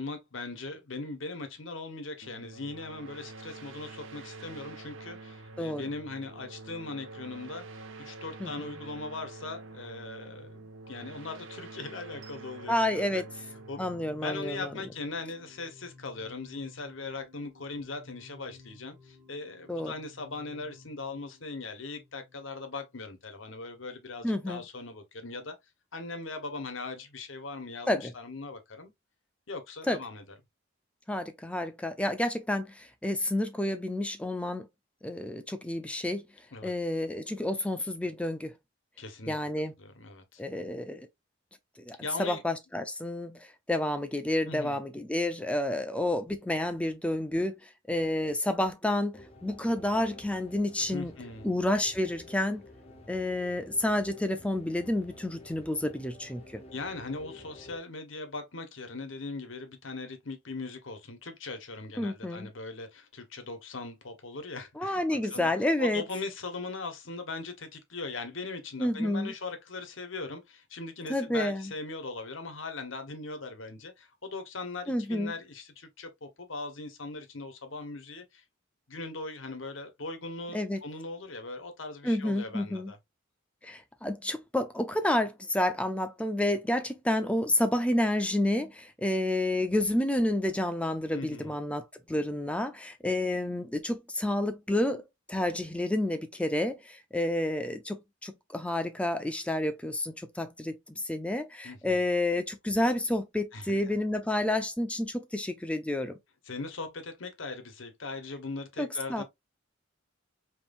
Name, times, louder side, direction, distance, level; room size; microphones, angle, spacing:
voice 1, 0.0-7.6 8.0-13.2 13.7-13.8 14.2-25.6 25.9-28.9 29.5-30.2 36.5-36.7 39.0-39.4 39.8-40.4 42.0-42.4 44.4-44.8 50.9-51.5 56.7-65.5 65.8-78.4 78.9-83.0 91.1-91.6 101.6-102.0 103.5-103.9 106.5-109.2, left 3 dB, 75° left, 1.1 m, -40 dB
sound 1, 2.2-15.6, right 3 dB, 75° right, 0.8 m, -47 dB
voice 2, 8.4-8.7 12.7-13.3 13.8-14.7 19.7-19.9 24.2-24.6 27.9-28.1 29.9-30.0 31.1-34.7 35.0-36.3 36.6-38.5 39.3-39.7 40.4-41.1 41.8-51.1 51.4-52.6 53.1-56.6 62.0-62.5 64.8-66.0 68.8-69.3 71.1-71.7 74.9-75.3 80.5-80.8 82.0-82.9 83.6-91.8 92.1-106.2 108.8-109.2, left 1 dB, 5° left, 0.4 m, -30 dB
sound 2, 12.2-23.2, left 2 dB, 45° right, 2.1 m, -56 dB
sound 3, 49.1-57.8, left 2 dB, 30° left, 1.1 m, -50 dB
5.2 x 3.1 x 2.4 m
head